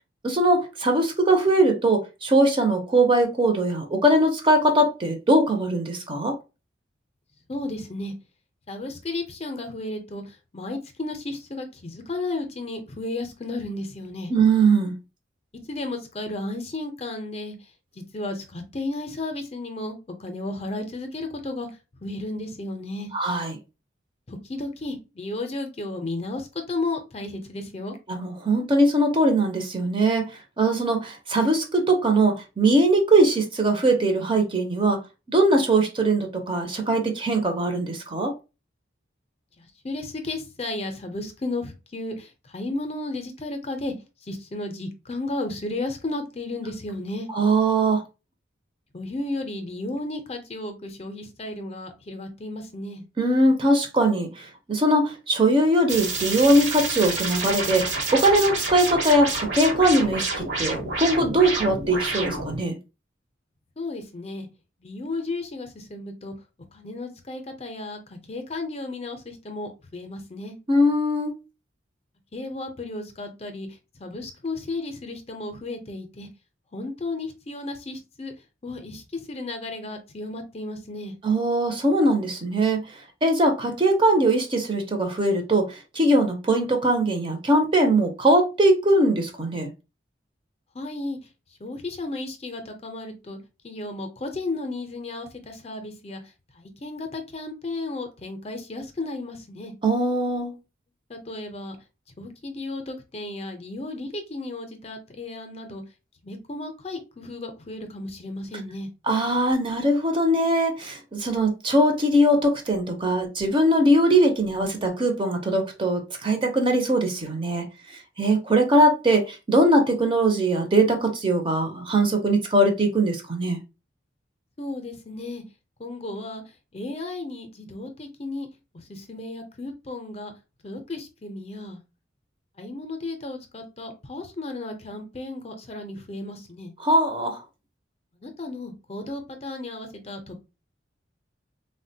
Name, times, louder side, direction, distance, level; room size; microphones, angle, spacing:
voice 1, 0.2-6.3 14.3-15.0 23.1-23.5 28.1-30.3 30.6-35.0 35.3-38.3 47.3-48.0 53.2-62.8 70.7-71.3 81.2-82.8 83.2-89.7 99.8-100.5 109.1-117.7 118.2-123.6 136.8-137.4, right 1 dB, 25° right, 0.5 m, -21 dB
voice 2, 7.5-8.1 8.7-14.3 15.6-17.6 18.0-21.7 22.0-23.1 24.3-28.0 39.6-43.9 44.2-47.3 48.9-53.0 63.8-64.5 64.8-66.3 66.7-70.6 72.3-73.7 74.0-76.3 76.7-78.3 78.6-81.2 90.7-91.2 91.6-93.4 93.6-96.2 96.5-99.7 101.1-101.8 102.2-105.8 106.2-108.9 124.6-125.4 125.8-126.4 126.7-128.5 128.7-130.3 130.6-131.8 132.6-136.7 138.1-140.4, left 2 dB, 35° left, 0.5 m, -33 dB
sound 1, 55.9-62.6, right 3 dB, 75° right, 0.9 m, -29 dB
3.5 x 2.1 x 2.6 m
head